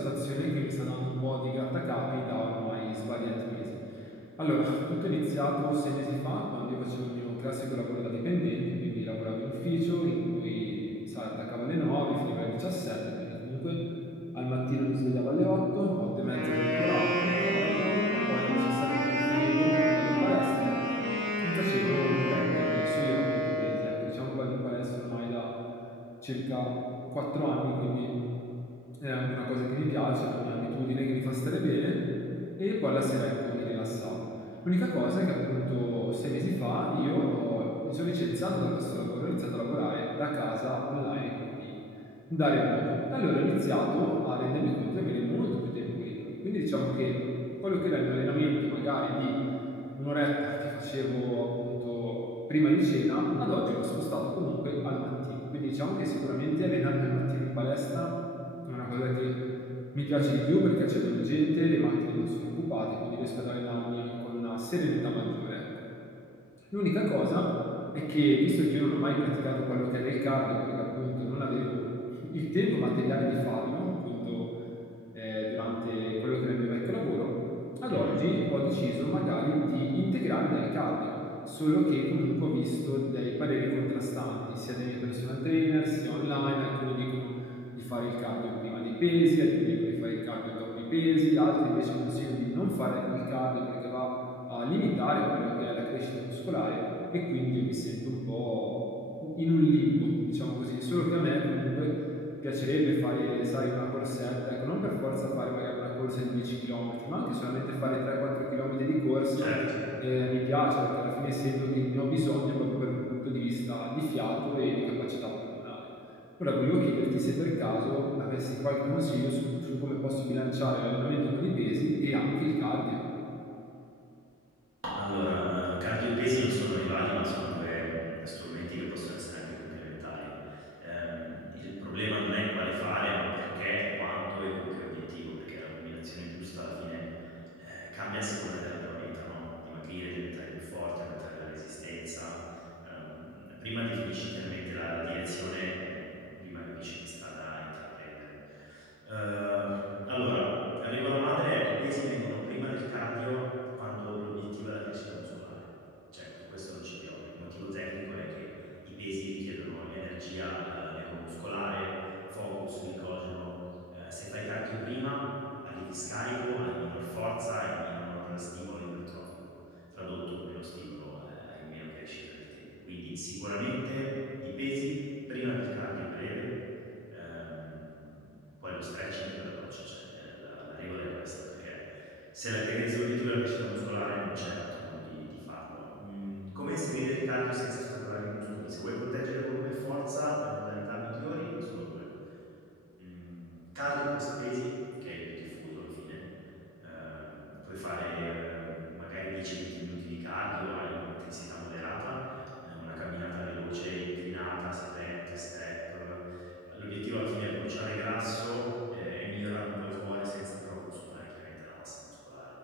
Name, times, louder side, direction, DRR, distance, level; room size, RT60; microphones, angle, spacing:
voice 1, 0.0-3.8 4.4-13.9 14.3-20.7 21.4-25.6 26.2-26.8 27.1-28.2 29.0-32.1 32.6-34.3 34.6-41.8 42.3-47.2 47.6-49.4 50.0-58.2 58.7-59.4 59.9-65.6 66.7-67.6 67.9-71.8 72.2-74.5 75.1-77.3 77.8-81.1 81.5-94.2 94.5-96.8 97.1-98.8 99.2-102.0 102.4-109.5 110.0-115.8 116.4-119.4 119.7-123.0, equal, 10° left, -4 dB, 0.4 m, -30 dB
Wind instrument woodwind instrument, 16.3-24.0, equal, 85° right, 1.2 m, -29 dB
voice 2, 109.4-109.8 124.8-153.5 153.7-155.6 156.1-163.5 163.9-165.2 165.6-169.5 169.9-174.1 174.4-174.9 175.3-176.5 177.1-178.2 178.6-192.0 193.0-194.7 195.0-196.2 196.8-212.5, equal, 65° right, -9 dB, 1.3 m, -36 dB
3.6 x 3.1 x 3.5 m, 2.8 s
head